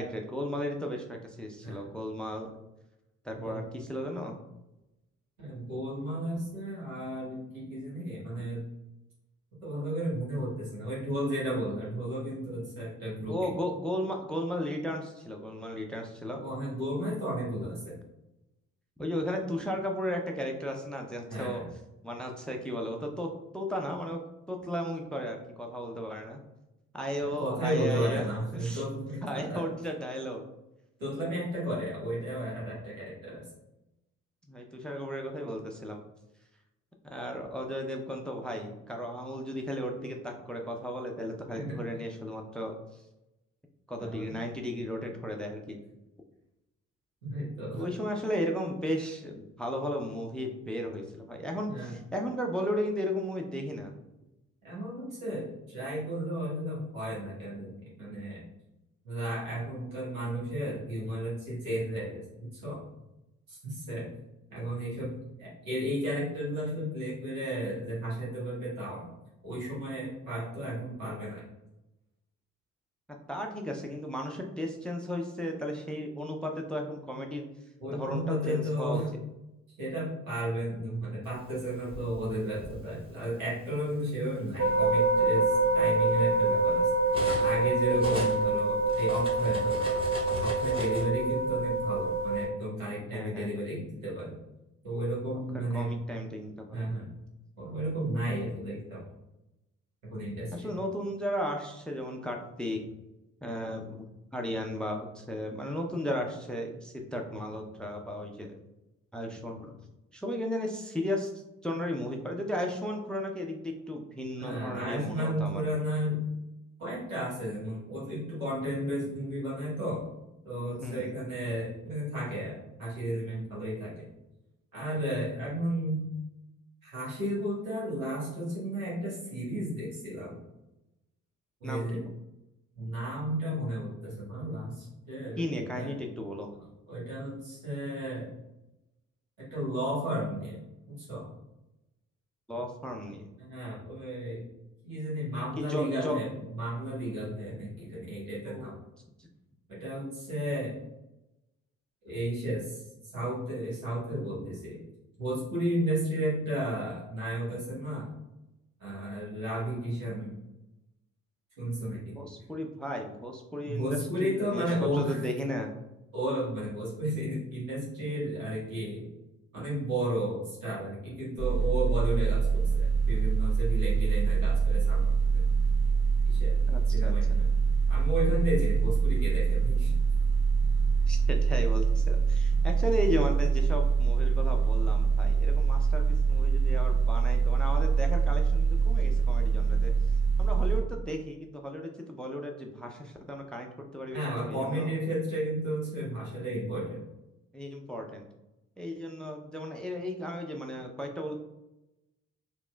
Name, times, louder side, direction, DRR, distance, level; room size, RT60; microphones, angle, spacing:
voice 1, 0.0-2.5 3.2-4.4 11.7-11.8 13.3-16.4 19.0-21.6 22.0-23.3 23.5-24.2 24.5-26.4 26.9-28.3 28.5-28.8 29.2-30.4 34.5-36.0 37.0-42.8 43.9-45.8 47.8-53.9 73.3-77.5 77.9-79.0 93.1-93.7 95.3-96.8 100.5-102.8 103.4-104.0 104.3-108.5 109.1-109.7 110.1-111.3 111.6-115.6 120.7-121.1 131.6-132.1 135.4-136.5 142.5-143.3 145.6-146.2 148.5-148.8 149.2-149.3 161.9-165.7 176.7-177.1 181.1-189.9 190.4-194.9 197.5-198.3 198.8-201.3, equal, ahead, 2 dB, 0.4 m, -35 dB
voice 2, 3.3-3.7 5.4-8.6 9.6-13.5 16.4-18.0 21.3-21.7 27.2-29.8 31.0-33.5 41.5-41.8 44.0-44.4 47.2-47.8 51.7-51.9 54.6-58.4 59.0-62.2 62.5-62.8 63.5-64.1 64.5-69.1 69.4-71.4 77.8-79.1 79.8-89.8 90.4-94.4 94.8-96.0 96.7-97.1 97.6-99.0 100.0-100.7 114.4-116.2 116.8-120.0 120.4-123.9 124.7-126.1 126.8-130.4 131.6-132.0 132.7-135.9 136.9-138.3 139.4-140.6 140.9-141.3 143.4-144.5 144.8-148.8 149.7-150.7 152.0-152.8 153.1-154.8 155.2-158.1 158.8-160.3 161.6-162.2 163.6-165.2 166.1-169.0 169.5-175.4 176.3-176.6 176.9-177.5 177.9-179.9 194.1-197.0, right 1 dB, 90° right, -7 dB, 1.1 m, -33 dB
Cutlery silverware, 81.5-82.8 83.8-83.9 84.4-87.6 87.9-91.0, equal, 15° right, 1.0 m, -39 dB
sound 1, 84.6-92.5, right 2 dB, 35° right, 1.1 m, -26 dB
sound 2, 171.4-190.8, right 5 dB, 60° right, 1.3 m, -24 dB
4.1 x 2.4 x 2.2 m, 0.93 s
figure-of-eight pair, 45°, 40 cm